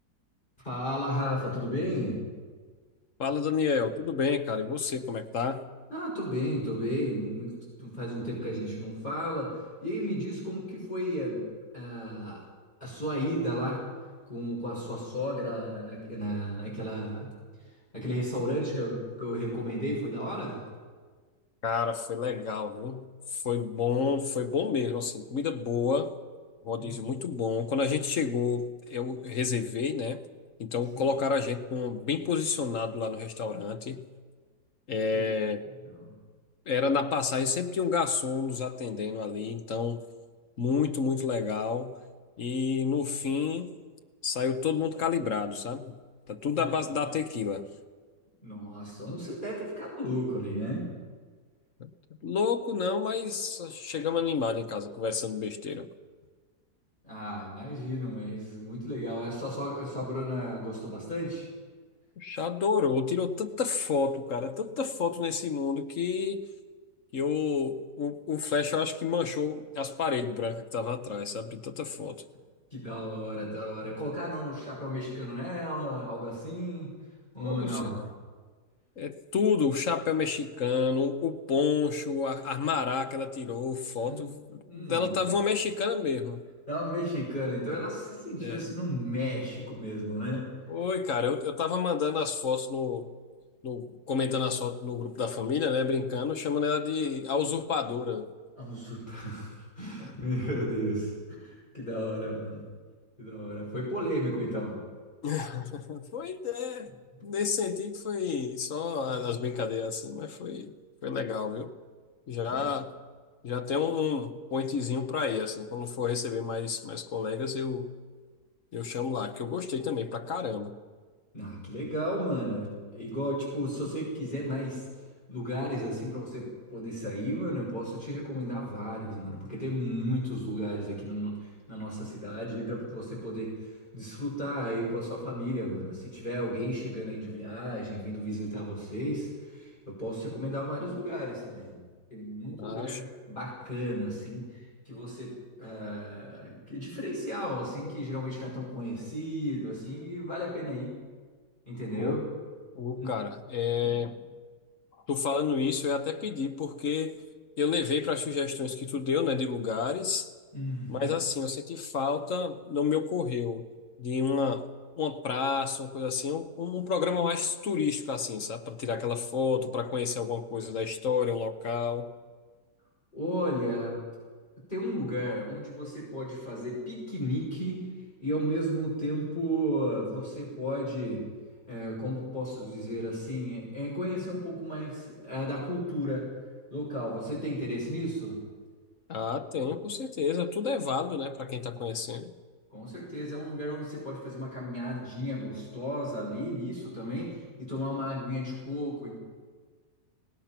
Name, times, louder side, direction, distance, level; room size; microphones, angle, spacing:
voice 1, 0.6-2.2 5.9-7.5 7.8-11.4 11.7-12.5 12.8-13.8 14.3-17.3 17.9-20.6 26.7-27.1 30.9-31.1 35.1-35.3 35.8-36.1 46.5-47.0 48.4-50.9 57.0-61.5 72.7-76.9 77.3-77.9 84.0-84.3 84.6-85.3 86.7-90.5 98.6-102.6 103.2-104.8 107.2-107.3 109.1-109.2 112.6-112.7 121.3-125.0 125.3-141.8 142.1-150.9 151.7-152.2 153.0-153.1 153.8-154.1 160.5-161.1 173.1-174.0 174.7-177.9 178.2-181.2 181.7-186.3 186.7-188.4 191.8-191.9 192.7-199.1, equal, 30° left, 6.6 m, -34 dB
voice 2, 3.2-5.7 21.6-26.2 26.6-30.2 30.6-34.1 34.9-35.7 36.7-40.0 40.6-41.9 42.4-43.8 44.2-46.0 46.3-47.7 51.8-51.9 52.2-55.9 62.2-66.5 67.1-72.2 77.4-78.1 79.0-86.4 88.4-88.7 90.7-93.1 93.6-98.3 100.1-100.2 105.2-106.9 107.2-110.7 111.0-111.7 112.3-112.9 113.4-117.9 118.7-120.8 142.6-143.0 152.0-152.2 152.7-154.2 155.1-157.2 157.6-160.3 160.9-163.7 164.0-164.7 165.0-172.1 189.1-192.3, left 5 dB, 55° left, 1.4 m, -30 dB
24.5 x 18.5 x 6.0 m
omnidirectional pair, 1.8 m